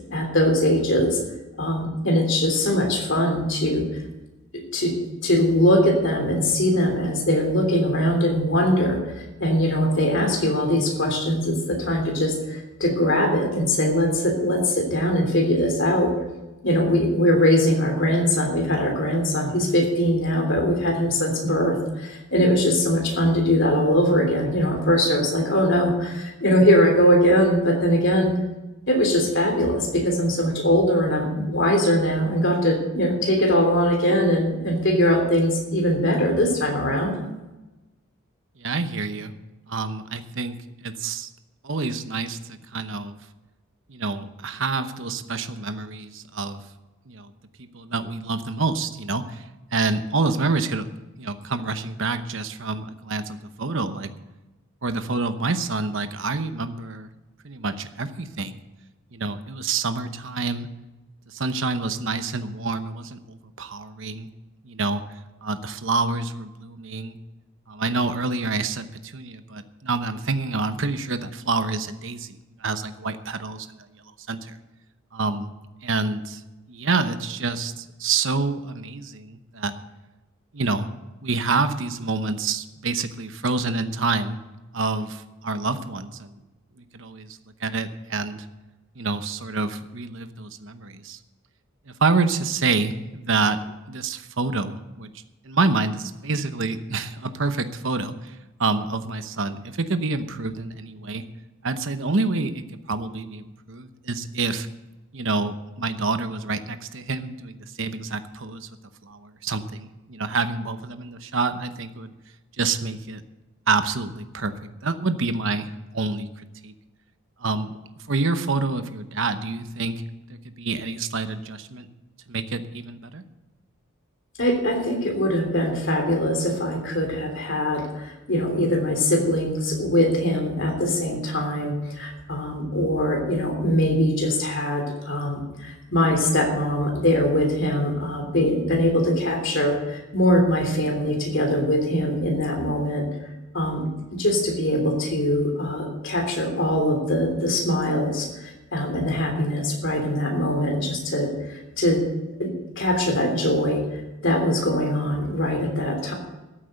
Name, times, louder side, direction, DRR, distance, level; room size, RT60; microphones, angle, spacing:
voice 1, 0.1-1.2 1.6-3.9 4.5-4.9 5.2-16.1 16.6-28.3 28.9-37.1 124.4-143.1 143.5-152.0 152.4-153.8 154.2-156.1, equal, 60° left, 3 dB, 3.3 m, -22 dB
voice 2, 38.6-39.3 39.7-41.3 41.6-43.2 43.9-46.6 47.1-47.3 47.6-49.4 49.7-50.9 51.2-54.1 54.8-57.1 57.4-58.6 59.1-60.7 61.3-64.3 64.6-65.0 65.4-67.2 67.7-73.7 74.3-74.6 75.1-75.5 75.8-76.4 76.7-79.7 80.5-80.9 81.2-84.4 84.7-86.3 86.9-88.5 89.0-91.2 91.9-95.1 95.4-101.2 101.6-104.7 105.1-108.7 109.0-112.1 112.6-113.2 113.7-116.7 117.4-117.8 118.1-120.0 120.3-121.9 122.3-123.2, right 3 dB, 60° right, 10 dB, 0.9 m, -27 dB
14.0 x 8.5 x 7.8 m, 1.1 s
head